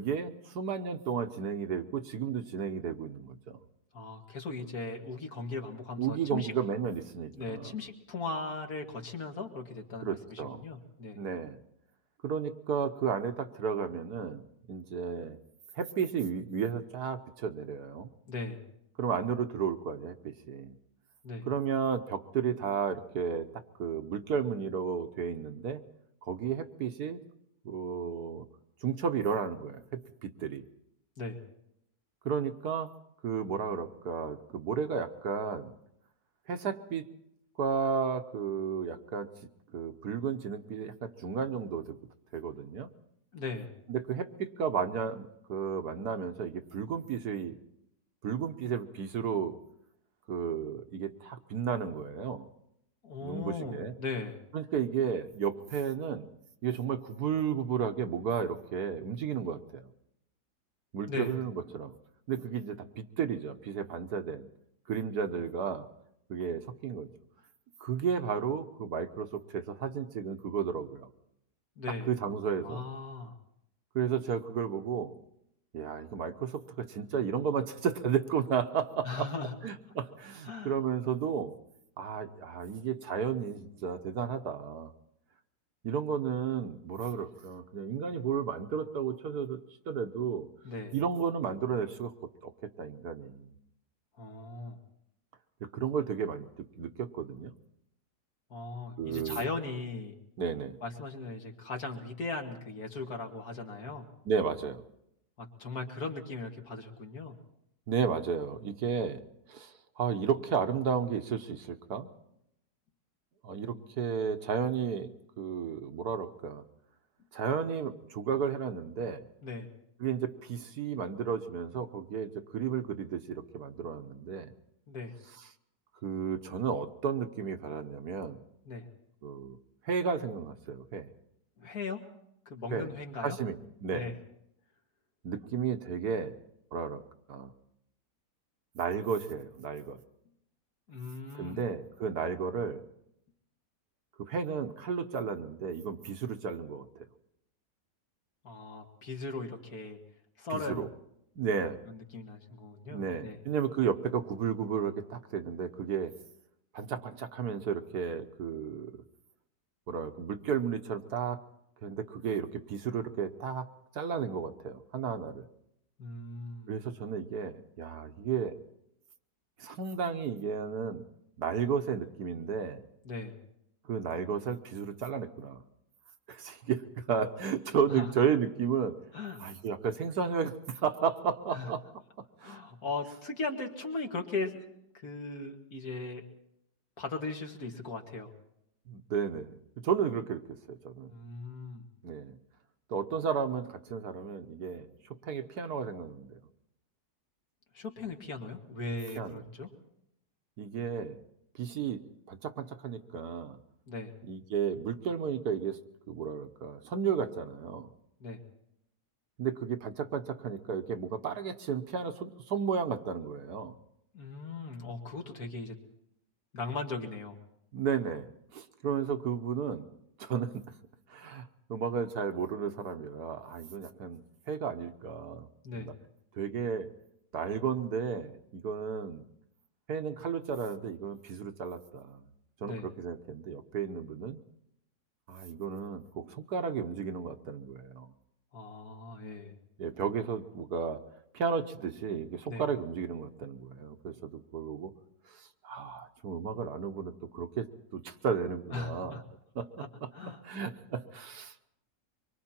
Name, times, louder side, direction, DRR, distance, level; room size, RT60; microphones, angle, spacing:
voice 1, 0.0-3.6 6.0-7.7 10.0-10.6 11.2-11.6 12.2-15.4 15.7-18.1 19.0-20.7 21.5-25.8 26.2-27.2 27.6-28.5 28.8-30.6 32.2-32.9 33.2-35.7 36.5-37.0 37.6-39.3 39.7-42.0 42.3-42.9 43.9-47.5 48.2-49.6 50.3-52.5 53.2-53.9 54.5-56.3 56.6-59.9 60.9-61.9 62.3-64.5 64.9-65.9 66.3-67.1 67.8-71.1 72.1-72.8 73.9-75.1 75.7-79.3 79.6-81.5 82.0-84.9 85.8-90.5 90.9-92.1 92.4-93.5 95.6-96.5 96.8-97.5 99.0-99.4 100.4-100.8 104.2-104.8 107.9-109.2 109.5-112.1 113.4-116.6 117.3-119.2 120.0-124.5 126.0-128.4 129.2-129.6 129.8-131.1 132.7-132.9 133.2-134.1 135.2-136.3 136.7-137.0 137.3-137.5 138.7-140.0 141.3-142.8 144.2-147.0 150.7-150.9 151.4-151.8 152.9-156.1 156.7-159.0 159.9-161.4 161.8-163.7 163.9-165.5 166.7-168.6 169.6-171.0 171.4-172.8 173.8-175.6 176.3-179.0 179.4-181.8 182.4-182.6 188.9-189.5 189.8-191.1 192.0-192.4 192.9-194.9 195.2-196.4 199.2-199.4 200.6-201.2 201.5-203.6 204.3-205.8 206.1-207.9 209.4-213.7 217.7-219.9 220.2-220.7 221.1-224.2 224.5-225.5 225.7-225.9 226.3-226.9 227.3-229.2 229.9-232.2 232.6-234.4 235.3-238.1 239.8-241.0 241.3-244.9 245.3-249.2 249.5-250.1 250.4-251.6, right 7 dB, 70° right, 7 dB, 1.5 m, -33 dB
voice 2, 3.9-6.5 7.3-11.2 18.3-18.6 21.2-21.5 31.2-31.4 43.3-43.7 53.0-54.4 61.1-61.4 71.8-72.1 72.6-73.4 79.0-79.6 80.5-80.8 90.6-91.0 94.2-94.8 98.5-100.2 100.8-104.1 105.4-107.4 119.4-119.7 124.9-125.1 128.7-128.9 131.6-132.0 132.5-133.4 133.9-134.1 140.9-141.6 148.4-150.0 150.4-150.9 151.9-153.4 166.0-166.7 173.0-173.4 177.9-178.1 179.1-179.4 181.5-181.7 182.4-184.7 184.9-186.2 187.0-188.3 191.1-191.9 197.7-199.7 203.9-204.1 208.2-208.4 214.1-215.8 216.5-217.4 225.6-225.9 232.6-232.9 238.5-239.6 242.5-242.6 248.7-249.2 249.8-249.9 250.1-250.4, left 3 dB, 60° left, 2 dB, 2.5 m, -38 dB
24.5 x 24.0 x 4.4 m, 0.76 s
omnidirectional pair, 1.8 m